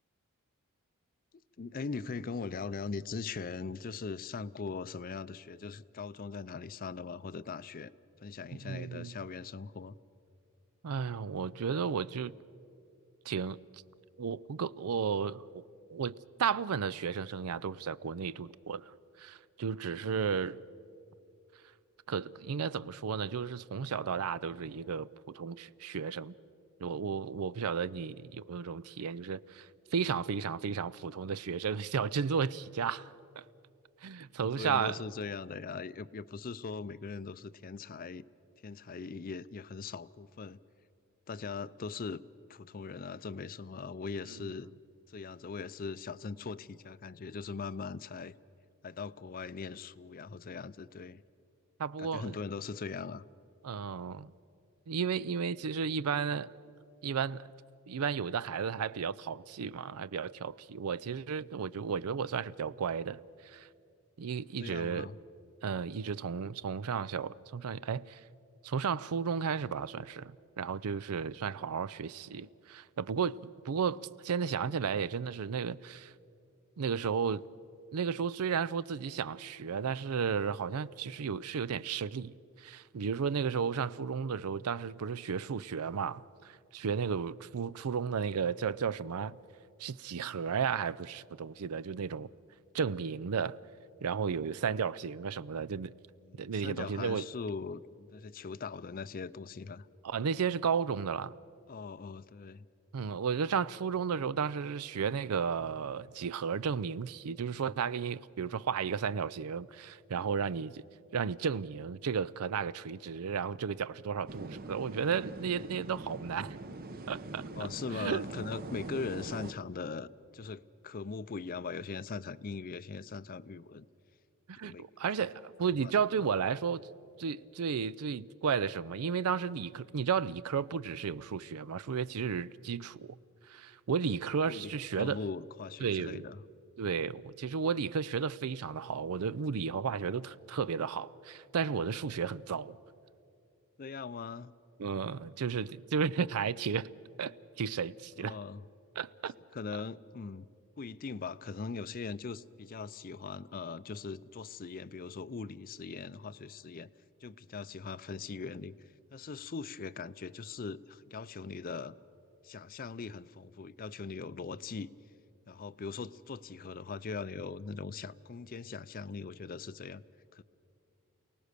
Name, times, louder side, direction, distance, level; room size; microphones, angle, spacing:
voice 1, 1.3-7.9 8.2-10.0 34.4-38.2 38.6-40.6 41.3-42.2 42.5-44.7 45.1-48.4 48.8-51.2 52.0-53.2 64.6-65.2 96.3-99.9 101.7-102.7 117.5-120.1 120.3-123.9 124.6-124.9 125.8-125.9 134.5-134.7 135.0-136.4 143.8-144.5 148.2-148.6 149.5-150.5 150.8-156.9 157.2-161.9 162.4-164.9 165.5-170.0 170.3-170.4, left 4 dB, 40° left, 0.4 m, -40 dB
voice 2, 8.6-9.1 10.8-12.3 13.3-13.6 14.2-15.5 15.9-18.9 19.2-20.6 22.1-26.3 26.8-29.7 29.9-33.1 33.4-33.5 34.0-35.0 51.8-52.4 53.6-54.3 54.9-56.5 57.0-57.4 57.9-63.2 63.4-63.7 64.2-65.1 65.6-68.2 68.6-73.4 73.6-76.1 76.8-77.4 77.9-89.4 89.8-92.3 92.7-93.6 94.0-95.9 96.4-97.2 100.0-101.3 102.9-110.8 111.1-116.6 117.1-117.7 118.0-118.2 124.5-126.8 127.2-133.1 133.5-135.2 135.8-136.2 136.8-142.8 144.8-146.9 147.2-148.4 149.0-149.3, right 6 dB, 85° right, 0.5 m, -33 dB
sound 1, 114.3-119.5, right 2 dB, 45° right, 0.8 m, -43 dB
28.5 x 18.5 x 6.7 m
head